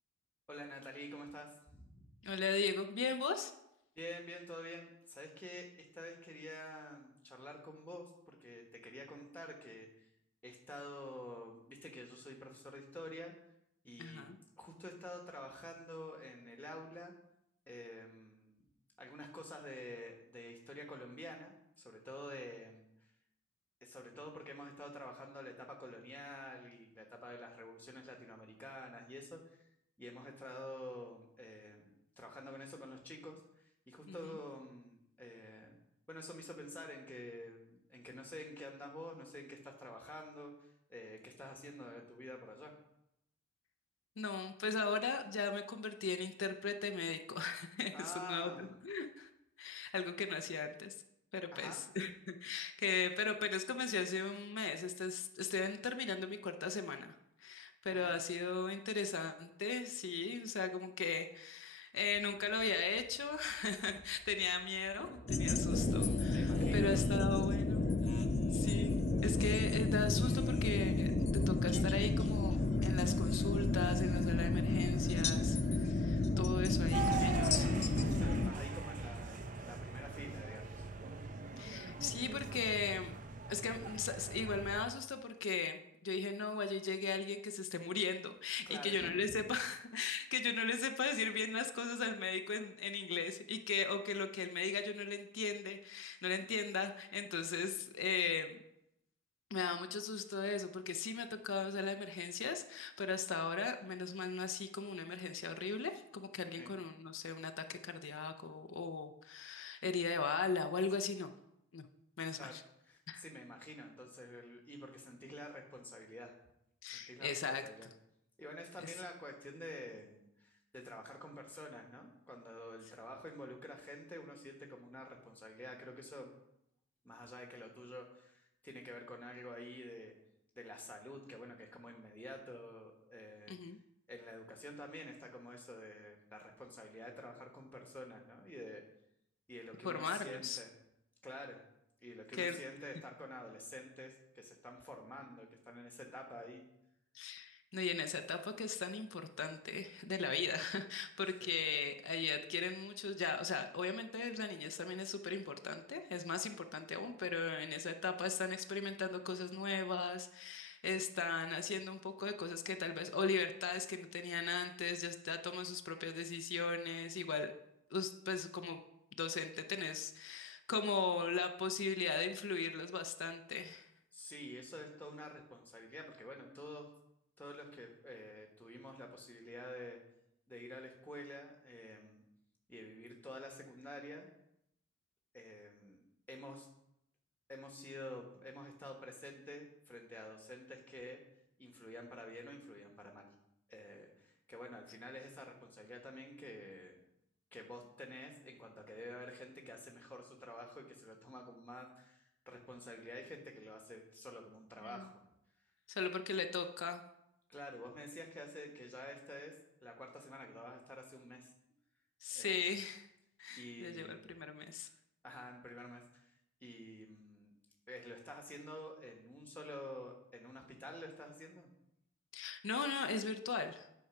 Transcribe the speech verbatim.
Hola Natalie, ¿cómo estás? Hola Diego, ¿bien vos? Bien, bien, todo bien. Sabes que esta vez quería charlar con vos porque te quería contar que he estado, viste que yo soy profesor de historia y Ajá. justo he estado trabajando en el aula em, algunas cosas de, de historia colombiana, sobre todo de, sobre todo porque hemos estado trabajando la etapa colonial y la etapa de las revoluciones latinoamericanas y eso. Y hemos estado eh, trabajando con eso con los chicos y Ujú. justo, mm, eh, bueno, eso me hizo pensar en que, en que no sé en qué andas vos, no sé en qué estás trabajando, eh, qué estás haciendo de tu vida por allá. No, pues ahora ya me convertí en intérprete médico. Es un nuevo, Ah, algo que no hacía antes. Pero pues, ajá, que, pero apenas comencé hace un mes. Este es- estoy terminando mi cuarta semana. Pero ha ajá, sido interesante, sí. O sea, como que eh, nunca lo había hecho. Tenía miedo, tenía susto. me Pero ha imagino. estado bueno. Sí, es que eh, da susto porque te toca estar ahí como en las consultas, en la sala de emergencias, todo eso ahí con ellos. Claro, estás ahí como en la, en la primera fila, digamos. Sí, porque es que mm, sa- s- igual me da susto porque yo dije, no, vaya y llegue alguien que se esté muriendo y que Claro, yo no le sepa, que yo no le sepa decir bien las cosas al médico en, en inglés y que, o que lo que él me diga yo no le entiende, no le entienda. Entonces, eh, me da mucho susto eso, porque sí me ha tocado hacer las emergencias, pero hasta ahora, menos mal, no así como una emergencia horrible, como que alguien sí. con un, no sé, un ataque cardíaco o herida de bala o algo así, no, no, menos mal. Claro, sí, me imagino. Entonces, el- y porque sentís la responsabilidad, sentís la Exacto, responsabilidad. Y bueno, es también es, la cuestión de, de trabajar con personas, ¿no? Cuando el trabajo involucra gente, uno siente como una responsabilidad. Creo que eso, más allá de que lo tuyo tiene que ver con algo ahí de, de la salud, que bueno, que es como inmediato, eh, ujú, en la educación también está como eso de la responsabilidad de trabajar con personas, ¿no? Y de, y de lo que uno formarlos, siente, claro, y de lo que uno que siente de estar con adolescentes que se están formando, que están en esa etapa ahí. no, y en esa etapa que es tan importante de la vida, Sí, porque ahí adquieren muchos ya, o sea, obviamente la niñez también es súper importante, es más importante aún, pero en esa etapa están experimentando cosas nuevas, están haciendo un poco de cosas que tal vez, o libertades que no tenían antes, ya, ya toman sus propias decisiones, igual, us- pues como docente tenés como la posibilidad de influirlos bastante. sí, eso es toda una responsabilidad, porque bueno, todos, todos los que eh, tuvimos la posibilidad de, de ir a la escuela em, y de vivir toda la secundaria, em, hemos hemos sido, hemos estado presentes frente a docentes que influían para bien o influían para mal. Eh, que bueno, al final es esa responsabilidad también que, que vos tenés en cuanto a que debe haber gente que hace mejor su trabajo y que se lo toma con más responsabilidad y gente que lo hace solo como un Mm. trabajo. Solo porque le toca. Claro, vos me decías que hace, que ya esta es la cuarta semana, que ya vas a estar hace un mes. Sí, em, ya lleva el y primer mes. Ajá, en primer mes. ¿Y mm, eh, lo estás haciendo en un solo, en un hospital lo estás haciendo? No, no, es virtual.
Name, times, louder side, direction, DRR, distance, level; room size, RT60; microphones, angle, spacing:
voice 1, 0.5-1.9 4.0-10.1 10.4-13.3 13.8-14.3 14.6-17.1 17.7-18.7 19.0-22.9 23.8-29.7 30.0-35.8 36.1-42.7 47.9-48.7 51.5-51.8 57.9-58.1 66.3-67.1 78.2-80.9 88.7-89.4 106.6-106.7 112.4-112.5 112.9-116.3 116.9-117.9 118.4-126.3 127.0-130.1 130.5-133.6 134.1-138.8 139.5-140.7 141.2-141.6 142.0-146.6 151.4-151.5 174.1-176.9 177.4-180.0 180.5-182.2 182.7-184.3 185.3-186.7 187.5-191.2 191.6-193.3 193.7-197.0 197.5-205.2 207.5-209.5 209.8-211.5 212.3-212.7 213.6-214.2 215.2-216.3 216.6-217.5 217.9-221.7, left 1 dB, 10° left, 1 dB, 1.2 m, -50 dB
voice 2, 2.2-3.5 14.0-14.4 34.1-34.4 44.2-49.3 49.6-50.9 51.3-67.8 68.5-77.7 81.6-83.2 83.5-98.6 99.5-111.3 111.7-111.9 112.2-112.6 113.1-113.2 116.8-117.6 118.8-118.9 133.5-133.8 139.8-140.6 142.3-142.6 147.1-167.5 167.9-168.8 169.2-173.9 204.8-205.1 205.9-207.0 212.2-213.1 213.4-214.9 222.3-223.9, left 5 dB, 75° left, 8 dB, 0.6 m, -38 dB
Thunder, 62.1-62.3 62.6-62.7 63.0-64.5 64.8-77.7, left 1 dB, 50° left, 1.0 m, -44 dB
sound 1, 65.3-78.5, left 3 dB, 35° left, 0.4 m, -32 dB
sound 2, 76.9-84.8, right 3 dB, 40° right, 0.5 m, -40 dB
9.2 x 4.6 x 5.8 m, 0.79 s
head